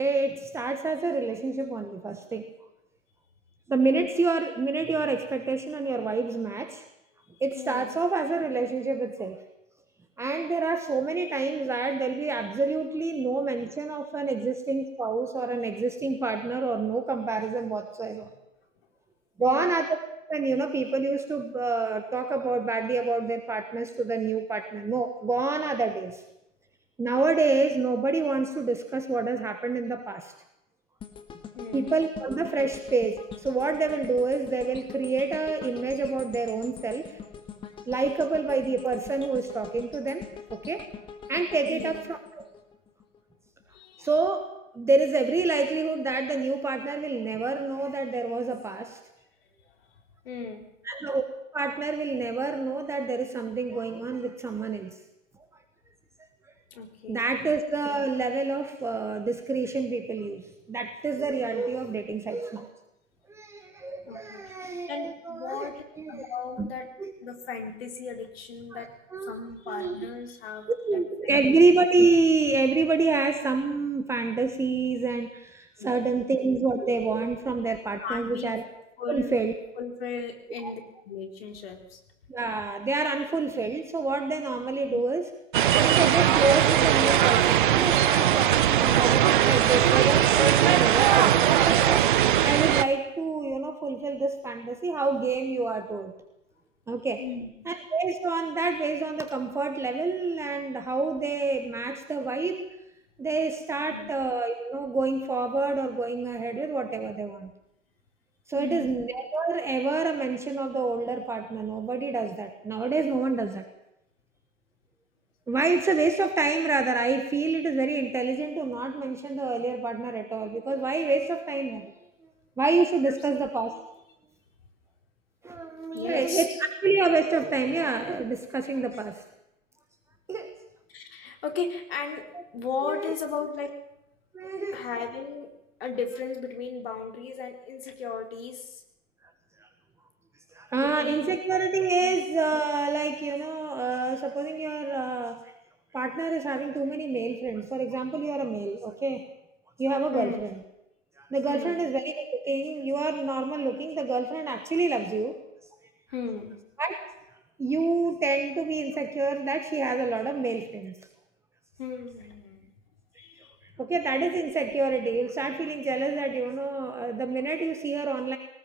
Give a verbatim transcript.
It starts as a relationship only, first thing. The minutes your minute your expectation and your vibes match, it starts off as a relationship itself. And there are so many times that there'll be absolutely no mention of an existing spouse or an existing partner or no comparison whatsoever. Gone are the days when you know people used to uh, talk about badly about their partners to the new partner. No, gone are the days. Nowadays, nobody wants to discuss what has happened in the past. People want the fresh page. So what they will do is they will create a image about their own self, likable by the person who is talking to them, okay, and take it up from. So there is every likelihood that the new partner will never know that there was a past, Hmm. and the old partner will never know that there is something going on with someone else. Okay. That is the level of uh, discretion people use. That is the reality of dating sites now. Okay. And what about that the fantasy addiction that some partners have that fantasy? Everybody, everybody has some fantasies and certain things what they want from their partners, Can't which are be full fulfilled. fulfilled in the relationships. Yeah, they are unfulfilled. So what they normally do is when they get close with a new person and they start talking about it like this, whether it's friend or whatever, they say, I would like to, you know, fulfill this fantasy, how game you are to it. Okay. And based on that, based on the comfort level and how they match the vibe, they start, uh, you know, going forward or going ahead with whatever they want. So it is Hmm. never ever a mention of the older partner. Nobody does that. Nowadays, no one does that. Why it's a waste of time, rather. I feel it is very intelligent to not mention the earlier partner at all. Because why waste of time then? Why you should discuss the past? Right. It's Yes. actually a waste of time, yeah, discussing the past. Okay, and what is about like having a difference between boundaries and insecurities Uh, between insecurity is uh, like, you know, uh, supposing your uh, partner is having too many male friends. For example, you are a male, okay? You have a hmm, girlfriend. The girlfriend is hmm, very good looking, you are normal looking, the girlfriend actually loves you, hmm, but you tend to be insecure that she has a lot of male friends. hmm, hmm, Okay, that is insecurity. You'll start feeling jealous that, you know, uh, the minute you see her online.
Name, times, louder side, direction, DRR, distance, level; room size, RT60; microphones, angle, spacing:
voice 1, 0.0-2.4 3.7-6.8 7.4-9.4 10.2-18.3 19.4-20.0 20.3-26.2 27.0-30.3 31.7-37.1 37.9-40.2 40.5-40.9 41.3-42.5 44.0-44.5 44.7-49.0 50.8-51.2 51.5-54.9 57.1-62.7 63.3-65.7 66.0-66.2 66.6-66.7 67.0-67.1 68.7-69.3 69.7-70.1 70.9-78.6 79.1-79.5 80.6-80.7 82.3-85.3 85.8-92.0 92.4-96.1 96.9-97.2 97.6-102.6 103.2-107.5 108.5-113.6 115.5-121.9 122.6-123.8 125.4-129.2 130.3-130.5 132.8-133.1 134.3-134.9 139.6-139.7 140.5-145.5 145.9-149.2 149.8-150.5 151.2-155.3 156.8-157.0 157.6-160.9 163.8-168.4, right 3 dB, 5° right, 7 dB, 1.2 m, -27 dB
voice 2, 7.5-8.0 19.4-19.7 31.5-32.0 41.7-42.1 43.7-44.1 50.2-50.7 56.7-57.2 64.1-64.5 64.9-65.8 66.1-66.9 67.2-69.0 69.3-71.4 75.8-76.3 78.0-78.6 79.0-79.4 79.8-82.0 84.9-85.0 97.2-97.7 103.9-104.1 108.6-108.9 125.9-126.5 130.9-132.2 132.5-133.7 134.7-135.5 135.8-138.8 140.8-141.3 142.0-142.1 150.1-150.4 151.5-151.8 156.1-156.6 161.8-162.7 163.2-163.5, left 5 dB, 50° left, 5 dB, 4.0 m, -36 dB
sound 1, 31.0-43.2 43.6-43.8, left 7 dB, 15° left, 1.8 m, -44 dB
sound 2, 85.5-92.8, right 11 dB, 40° right, 0.8 m, -20 dB
21.5 x 19.0 x 7.5 m, 0.85 s
figure-of-eight pair, 115°, 39 cm